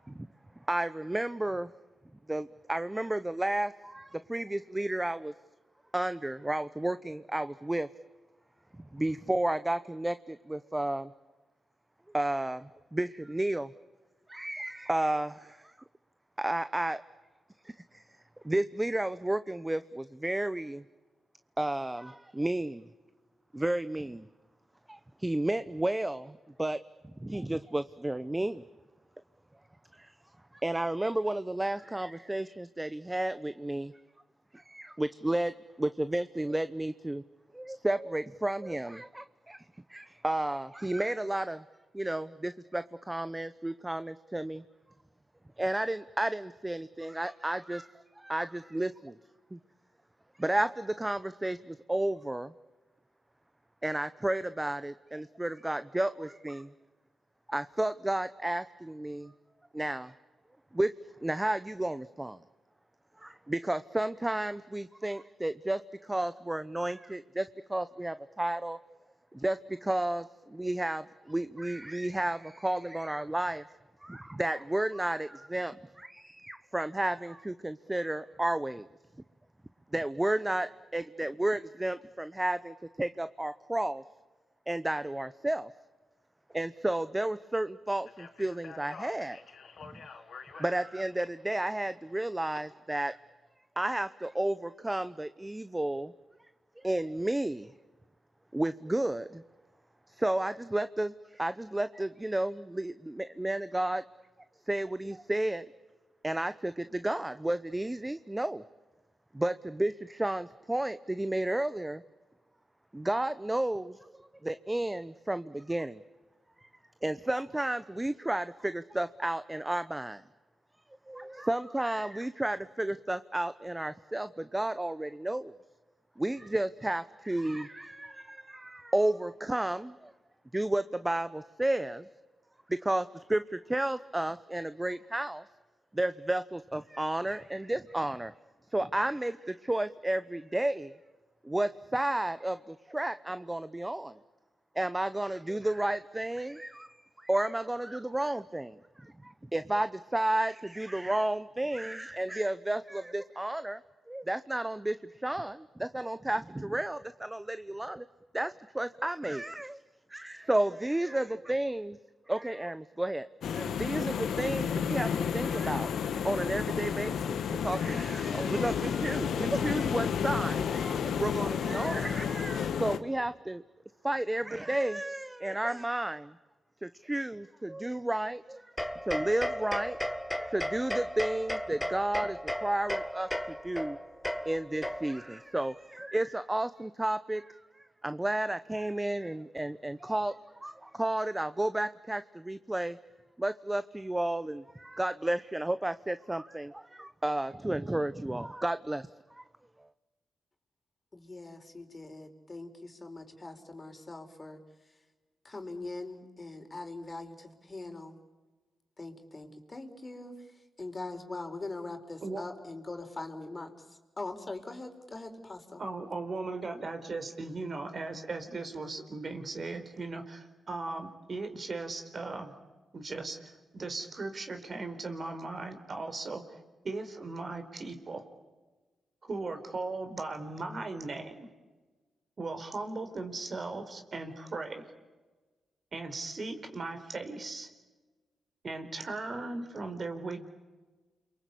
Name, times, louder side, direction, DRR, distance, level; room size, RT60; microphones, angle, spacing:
voice 1, 0.7-1.7 2.3-5.3 5.9-7.9 8.8-11.1 12.1-13.7 14.3-15.7 16.4-17.0 17.9-18.0 18.4-20.8 21.6-22.9 23.5-24.3 24.9-26.8 27.2-28.6 29.9-30.1 30.6-33.9 34.5-35.5 35.8-37.2 37.5-39.6 39.9-41.6 41.9-44.6 45.6-49.1 49.5-49.6 50.4-52.5 53.8-56.7 57.5-59.3 59.7-60.1 60.7-60.9 61.2-62.4 63.2-68.8 69.3-73.7 74.0-78.9 79.9-84.0 84.7-85.7 86.5-89.4 89.9-90.0 90.5-93.2 93.8-96.1 96.8-97.7 98.5-99.4 100.1-104.0 104.7-105.7 106.2-108.6 109.3-112.0 112.9-116.0 116.6-116.7 117.0-120.2 121.1-125.5 126.2-130.1 130.5-132.1 132.7-135.4 135.9-138.3 138.7-141.0 141.4-144.2 144.7-153.8 154.1-158.1 158.3-159.8 160.1-162.0 162.3-163.3 163.5-167.4 167.6-173.6 174.0-176.3 176.8-178.7 179.1-184.0 184.4-193.0 193.4-199.5, right 1 dB, 15° right, 12 dB, 0.9 m, -32 dB
Speech, 88.0-92.6, left 5 dB, 65° left, 3.4 m, -49 dB
sound 1, 163.4-173.0, left 7 dB, 80° left, 1.5 m, -31 dB
sound 2, 178.8-185.3, equal, 10° left, 2.2 m, -35 dB
voice 2, 201.1-204.6 205.4-208.2 209.0-210.3 210.8-213.7 214.2-215.8, left 2 dB, 35° left, 5 dB, 4.5 m, -42 dB
voice 3, 215.8-222.5 222.9-226.4 226.8-228.2 229.3-231.5 232.4-234.8 235.9-237.7 238.6-240.4, right 3 dB, 50° right, 7 dB, 4.3 m, -38 dB
29.5 x 23.5 x 8.5 m, 1.2 s
cardioid pair, 60°, 0 cm